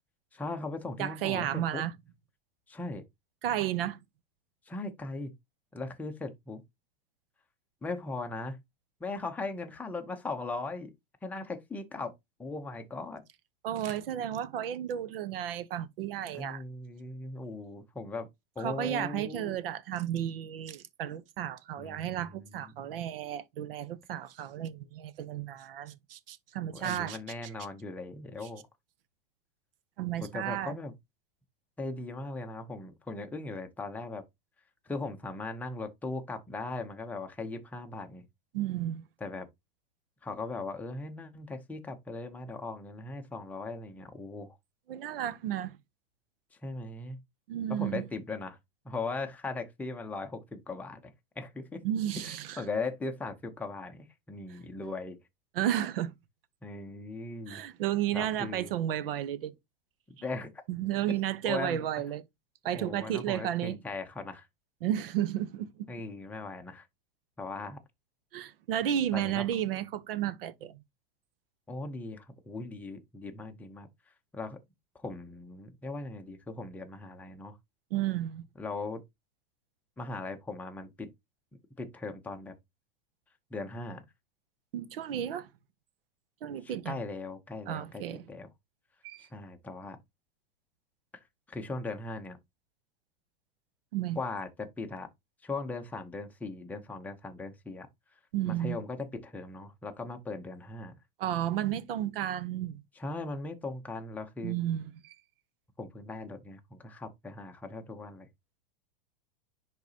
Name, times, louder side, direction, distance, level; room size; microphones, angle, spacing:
voice 1, 0.3-1.9 2.7-3.0 4.7-5.3 5.7-6.6 7.8-8.6 9.0-10.9 11.2-12.1 12.4-13.2 16.3-18.3 18.6-19.6 21.8-23.0 26.7-28.6 30.2-30.9 31.8-34.2 34.9-38.2 39.2-39.5 40.2-44.5 46.6-47.2 47.7-48.6 48.8-51.8 52.2-55.2 56.6-57.6 58.1-58.8 60.2-60.5 61.1-61.2 61.4-62.0 62.7-64.5 65.9-66.9 67.4-67.8 69.1-69.5 71.7-73.9 74.3-74.6 74.9-77.6 78.6-79.0 80.0-81.1 81.8-82.6 83.5-84.0 86.6-88.0 88.3-88.5 89.3-90.0 91.5-92.4 94.2-95.1 95.4-97.9 98.4-100.9 103.0-104.6 105.8-108.3, left 3 dB, 5° left, 0.7 m, -39 dB
voice 2, 1.0-1.9 3.4-4.0 13.6-16.6 18.6-27.2 30.0-30.7 38.5-39.0 44.9-45.7 47.5-48.0 51.8-52.6 54.5-54.6 55.5-56.1 57.5-59.5 60.7-62.2 62.6-63.8 64.8-65.9 68.3-70.8 77.9-78.5 84.7-85.5 86.4-87.0 87.7-88.2 89.0-89.3 93.9-94.2 98.3-98.8 101.2-102.8 104.4-105.1, right 11 dB, 70° right, 0.9 m, -33 dB
10.5 x 4.0 x 2.8 m
supercardioid pair, 155°, 29 cm